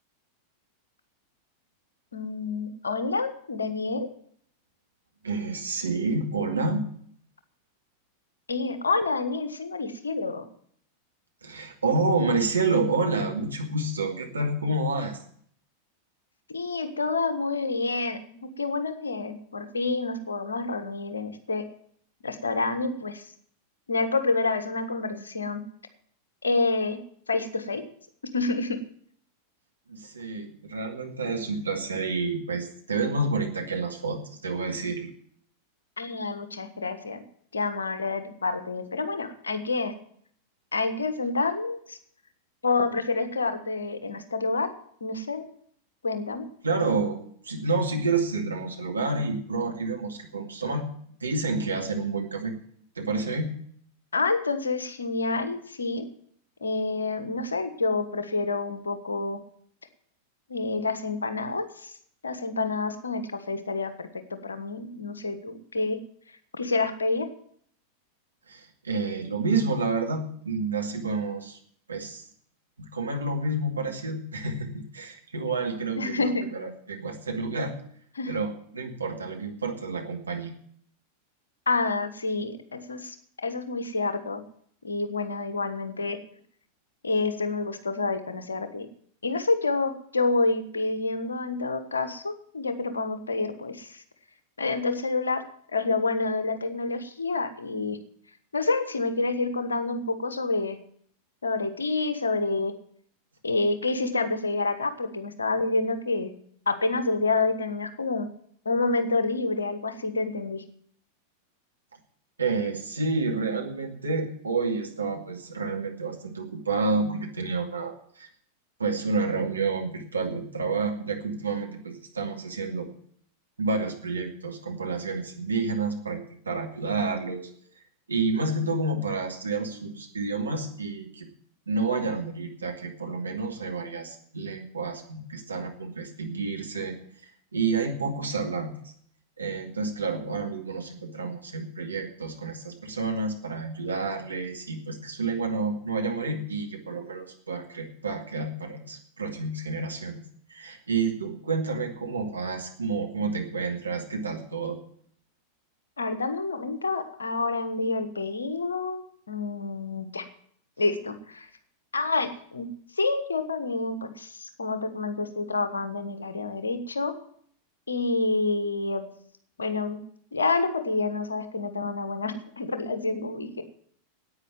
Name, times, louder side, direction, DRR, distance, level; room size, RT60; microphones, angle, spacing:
voice 1, 2.1-4.1 8.5-10.4 16.5-21.6 22.2-23.2 23.9-25.6 26.4-27.0 27.3-27.8 28.3-28.8 36.0-37.2 37.5-39.9 40.7-42.0 42.6-44.7 45.0-45.4 46.0-46.5 54.1-56.1 56.6-59.4 60.5-61.9 62.2-66.0 66.5-67.3 76.0-76.4 78.2-78.4 81.7-83.2 83.4-84.4 84.8-86.2 87.0-88.9 89.2-94.0 94.6-95.4 95.7-98.0 98.5-100.8 101.4-102.7 103.4-106.3 106.7-108.3 108.6-110.6 156.0-160.2 160.8-161.5 161.9-162.7 163.0-167.1 167.9-169.1 169.6-170.0 170.3-173.6, left 3 dB, 75° left, 10 dB, 1.4 m, -28 dB
voice 2, 5.2-6.8 11.4-15.2 29.9-35.1 46.6-47.2 47.4-50.9 51.2-52.5 53.0-53.5 68.5-71.6 71.9-72.2 72.8-77.7 78.3-80.5 112.4-118.3 118.8-122.9 123.6-127.5 128.1-131.3 131.7-137.0 137.5-138.9 139.4-150.2 150.5-154.8, right 3 dB, 75° right, 3 dB, 2.2 m, -29 dB
9.8 x 9.1 x 9.2 m, 0.62 s
figure-of-eight pair, 90°, 0 cm